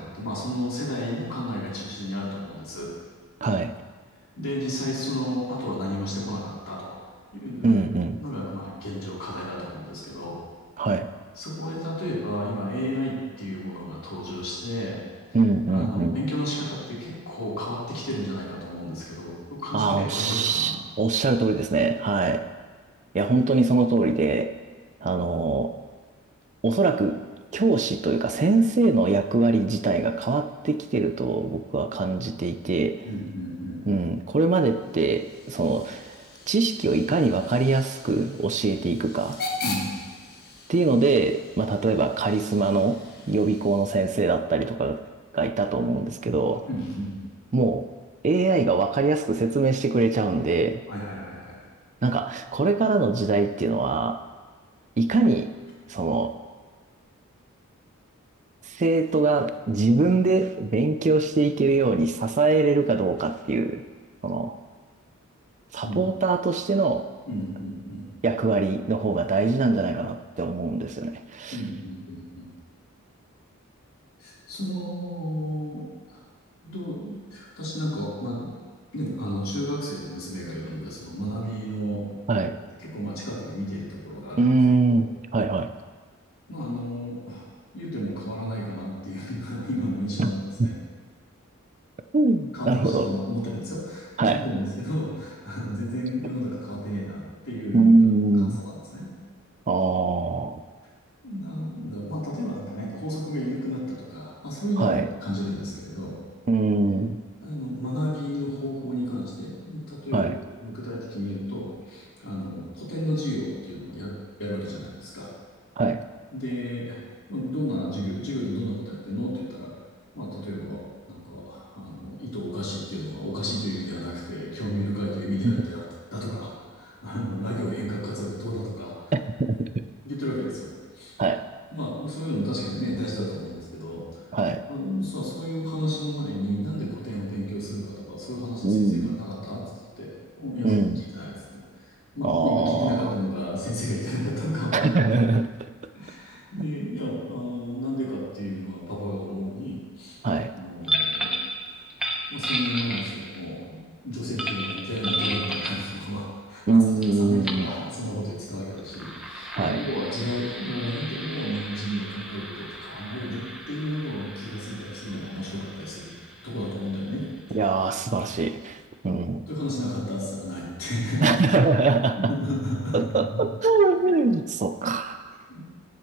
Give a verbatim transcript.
まあ、その世代もかなりが中心にあると思うんです。はい。で、実際その後は何もしてこなかったというのが、まあ、現状課題だと思うんですけど、はい、そこで例えば今 エーアイ っていうものが登場して、うんうんうん、あの勉強の仕方って結構変わってきてるんじゃないかと思うんですけど、あおっしおっしゃる通りですね。はい。いや、本当にその通りで、あの、おそらく教師というか先生の役割自体が変わってきてると僕は感じていて、うん、これまでってその知識をいかに分かりやすく教えていくかっていうので、まあ、例えばカリスマの予備校の先生だったりとかがいたと思うんですけど、もう エーアイ が分かりやすく説明してくれちゃうんで、なんかこれからの時代っていうのはいかにその生徒が自分で勉強していけるように支えれるかどうかっていうそのサポーターとしての役割の方が大事なんじゃないかなって思うんですよね。そのどう私なんか、まあね、あの中学生の娘がいるんですけど、学びの、はい、結構近くで見ているところがあるんですけど、はいはい、まああの言うても変わらないかなっていう今の印象なんですね。なるほど。思ったんですよ。はい。思うんですけど、全然世の中変わってねえなっていう感想なんですね。ああ。なんだ、まあ例えばなんかね、法則が緩くなったとか、まあそういうのは感じるんですけれど、うん。あの学びの方法に関して、例えば、はい、具体的に言うと、あの古典の授業っていうのをやるやるわけじゃないですか。はい。で。どんな授業、授業でどんなことやってるのって言ったら、まあ、例えば、なんか、あの糸おかしっていうのはおかしという意味ではなくて、興味深いという意味でやってたとか、あの、ラ行変革活動どうだとか、言ってるわけですよ。はい。まあ、そういうの確かにね、大事だと思うんですけど、はい。あのそうそういう話の前に、なんで古典を勉強するかとか、そういう話先生からなかったんですって、もう皆さん聞いてないですね。まあ、聞いてなかったのが先生が言ってなかったのかも。でいやあのなんでかっていうのはパパが思うに、はい、あのそんな女性的に言ってないとまあそんなこと言ってたわけだし、はい、要は時代の中でも自分の考えることとか考えるっていうのを気がついたりするのが面白かったりするところだと思うんだよね。いやー素晴らしい。うん、という話なかったはずはないって。そうか。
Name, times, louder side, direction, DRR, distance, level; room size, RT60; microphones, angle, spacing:
voice 1, 0.0-2.9 4.4-7.0 7.3-7.8 8.2-10.4 11.4-15.0 15.7-20.8 33.0-33.8 39.6-39.9 46.7-47.1 50.9-51.6 65.8-66.0 67.3-68.3 71.5-72.5 74.2-75.8 76.1-76.2 76.6-78.5 78.9-82.0 82.3-82.4 82.8-84.5 84.9-85.0 86.5-87.5 87.7-90.8 92.5-97.9 98.4-99.1 101.2-106.2 107.4-110.2 110.6-114.1 114.4-115.3 116.3-117.0 117.3-119.7 120.1-125.8 126.1-129.1 130.0-130.7 131.0-131.2 131.7-134.3 134.7-139.6 140.0-140.8 141.1-141.6 142.1-145.0 145.9-150.2 150.5-151.3 152.3-156.8 157.2-166.1 166.4-167.6 169.1-169.2 169.5-171.4 172.3-173.4 175.5-175.6, equal, 75° left, -6 dB, 3.7 m, -32 dB
voice 2, 3.4-3.7 7.6-8.2 10.8-11.1 15.3-16.2 19.7-22.5 23.1-24.5 25.0-25.7 26.6-27.2 27.5-33.0 33.9-36.2 36.5-39.4 40.7-45.0 45.3-46.7 47.5-47.9 48.2-50.8 52.0-54.2 55.0-55.5 55.9-56.3 58.7-63.8 64.2-64.6 65.7-67.1 68.2-71.6 82.3-82.5 84.4-85.7 90.2-90.3 90.6-90.7 92.1-93.1 94.2-94.4 97.7-98.6 99.7-100.6 104.8-105.1 106.5-107.2 110.1-110.4 115.8-116.0 125.4-125.5 129.4-129.7 131.2-131.4 134.3-134.6 138.6-139.2 140.6-141.0 142.2-143.1 144.7-145.7 146.6-146.7 150.2-150.5 156.7-157.7 159.5-159.8 167.5-169.4 171.2-172.2 172.9-175.4, right 3 dB, 35° right, 10 dB, 0.5 m, -23 dB
Hiss / Train / Alarm, 34.7-44.3, left 2 dB, 45° left, 1.4 m, -40 dB
sound 1, 150.8-151.5 151.9-153.4 154.4-155.8 157.0-157.1 157.4-157.7 158.7-168.0, right 1 dB, 5° right, 1.0 m, -33 dB
18.0 x 7.7 x 3.1 m, 1.5 s
head